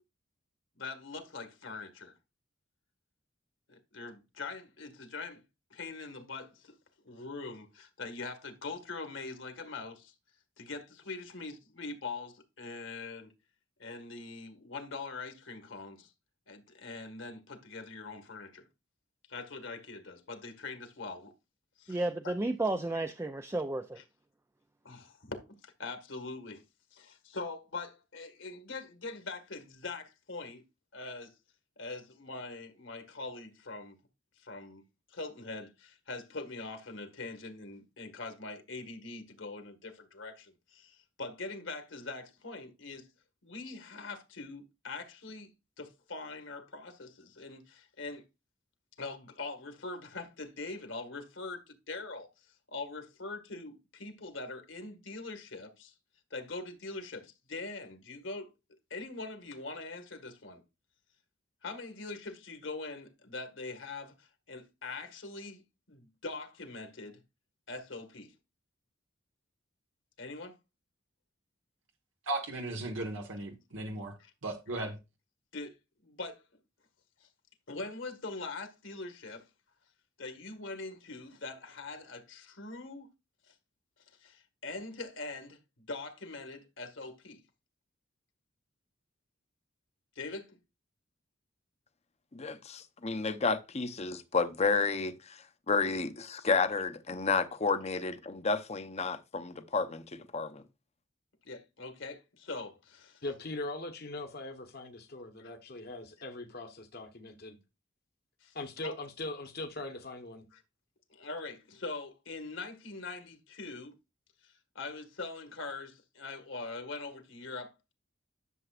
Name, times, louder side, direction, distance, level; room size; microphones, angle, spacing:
voice 1, 0.8-2.1 3.7-5.4 5.7-10.1 10.6-13.3 13.8-16.1 16.5-18.7 19.3-21.3 21.8-22.3 24.0-24.1 24.8-26.6 26.9-30.6 30.9-31.3 31.8-34.0 34.4-34.8 35.1-43.1 43.4-45.5 45.8-48.2 49.0-55.9 56.3-58.5 58.9-60.6 61.6-65.6 65.9-67.2 67.7-68.3 70.2-70.6 74.2-74.3 75.5-76.4 77.2-77.3 77.7-79.4 80.2-83.1 83.4-83.5 84.2-87.4 90.1-90.6 101.4-103.2 105.4-105.5 108.4-108.6 108.8-109.0 110.5-110.6 111.1-113.9 114.4-117.9, left 3 dB, 75° left, 1.8 m, -43 dB
voice 2, 21.9-24.0, right 2 dB, 15° right, 0.4 m, -32 dB
voice 3, 72.3-74.1 74.4-75.0, right 2 dB, 80° right, 1.4 m, -36 dB
voice 4, 92.3-95.4 95.7-100.6, left 4 dB, 35° left, 0.8 m, -31 dB
voice 5, 103.2-107.6 108.5-110.4, left 2 dB, 55° left, 1.1 m, -41 dB
11.0 x 7.0 x 2.5 m
head